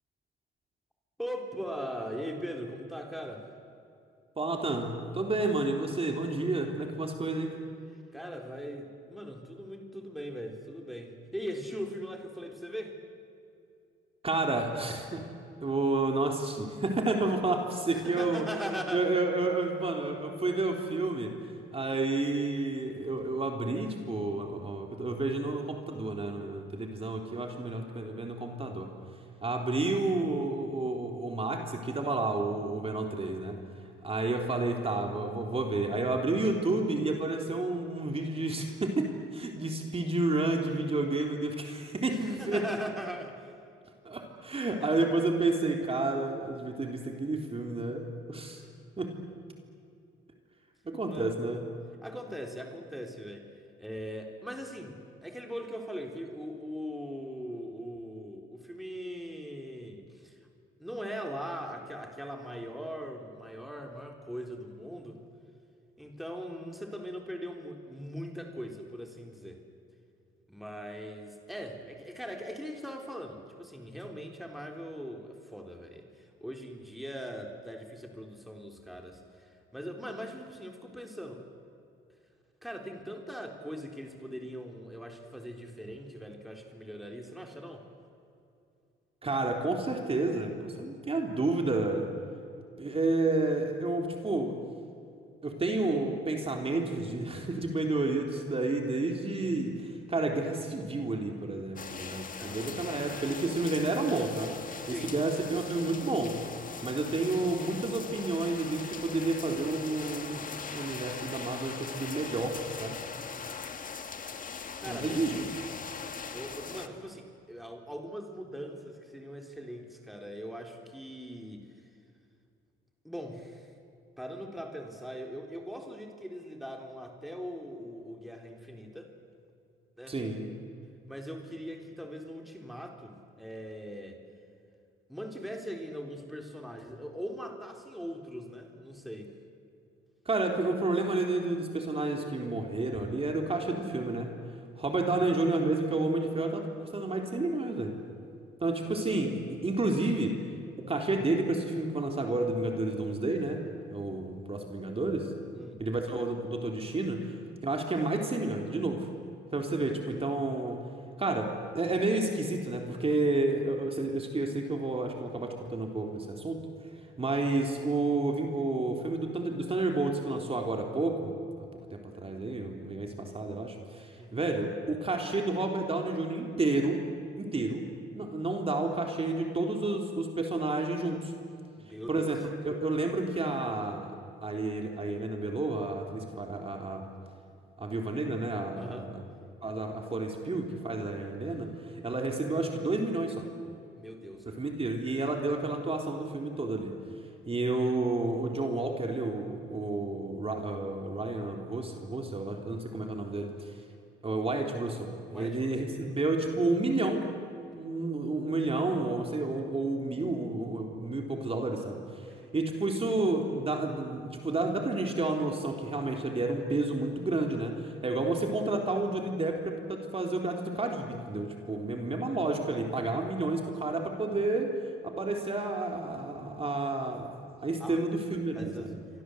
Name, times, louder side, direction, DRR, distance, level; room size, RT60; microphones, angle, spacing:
voice 1, 1.2-3.5 8.1-13.0 17.9-19.0 42.1-43.5 51.1-51.3 52.0-53.5 53.8-60.4 60.8-65.2 66.0-69.6 70.5-81.4 82.6-87.8 102.4-102.8 104.8-105.1 114.6-115.2 116.3-121.7 123.0-123.7 124.2-129.1 130.0-130.2 131.1-134.2 135.1-139.3 140.5-140.7 148.8-149.1 155.5-155.8 174.2-174.4 181.8-182.4 188.8-189.1 194.0-194.6 205.3-206.2 212.3-212.5 227.8-228.0 228.5-229.0, equal, ahead, 2 dB, 3.8 m, -41 dB
voice 2, 4.4-7.5 14.2-15.2 15.6-18.4 18.9-21.3 21.7-28.9 29.4-33.6 34.0-42.6 44.1-48.6 49.0-49.1 50.9-51.6 89.2-92.1 92.8-94.6 95.4-104.5 104.9-106.4 106.8-113.0 114.9-115.4 130.1-130.5 140.3-144.3 144.8-148.0 148.6-150.4 150.8-153.6 153.9-155.3 155.8-157.2 157.6-159.1 159.5-160.8 161.2-166.6 167.2-177.0 177.4-177.9 178.1-181.3 182.1-184.1 184.4-187.1 187.8-189.2 189.6-191.7 192.0-193.5 194.5-197.0 197.5-203.7 204.2-207.2 207.7-212.0 212.5-224.7 225.0-227.3 227.6-229.0, right 2 dB, 30° right, 3 dB, 3.7 m, -30 dB
sound 1, 101.8-116.9, left 5 dB, 45° left, 2.0 m, -41 dB
27.5 x 25.0 x 8.1 m, 2.5 s
cardioid pair, 90°, 20 cm